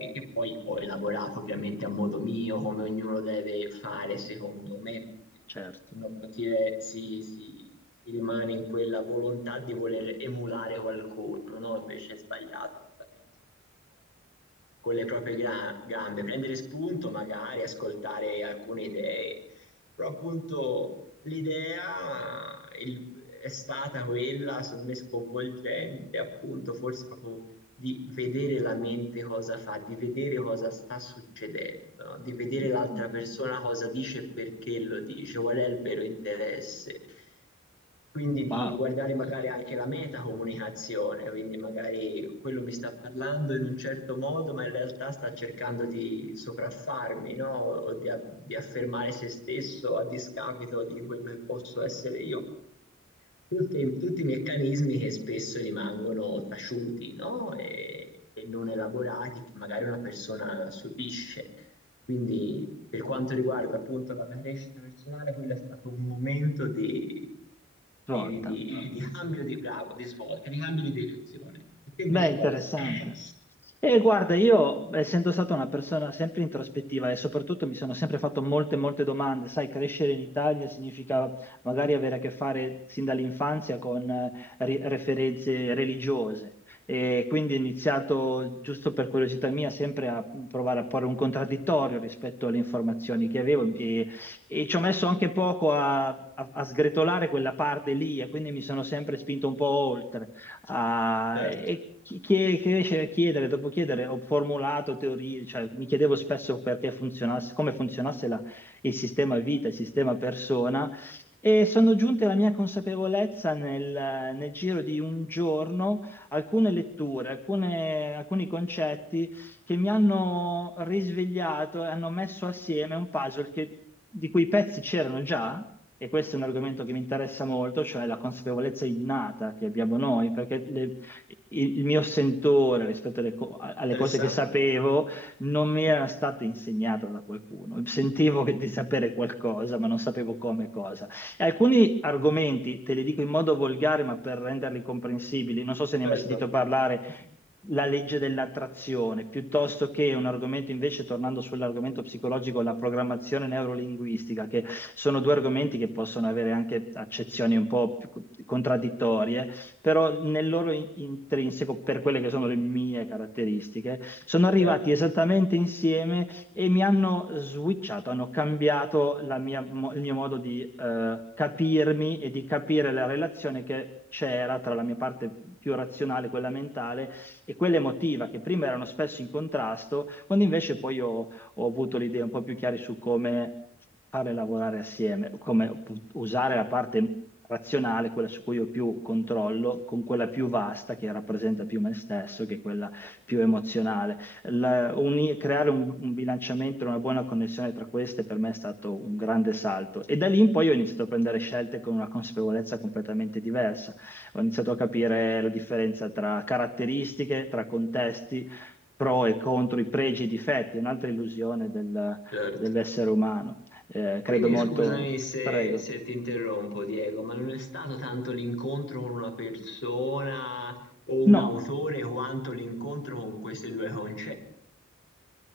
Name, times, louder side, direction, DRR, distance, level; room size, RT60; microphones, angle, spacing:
voice 1, 0.0-5.0 5.9-7.6 8.1-12.7 14.8-19.3 20.0-20.9 21.2-27.4 27.8-36.9 38.1-52.4 53.5-58.0 58.4-61.4 62.1-62.7 62.9-65.6 65.8-67.2 68.1-71.6 72.0-73.3 101.3-101.5 133.9-134.4 146.0-146.4 164.6-164.8 212.3-212.6 214.3-220.7 221.1-224.3, left 1 dB, 75° left, 6 dB, 6.5 m, -32 dB
voice 2, 68.1-68.5 72.1-73.1 73.6-101.8 102.0-123.7 124.1-125.6 126.0-131.2 131.5-147.2 147.6-158.1 158.5-173.9 174.1-183.5 184.1-187.1 187.5-208.7 209.0-215.0 215.5-215.8 221.3-221.5, equal, 10° left, 8 dB, 1.6 m, -27 dB
25.5 x 23.5 x 6.3 m, 0.66 s
head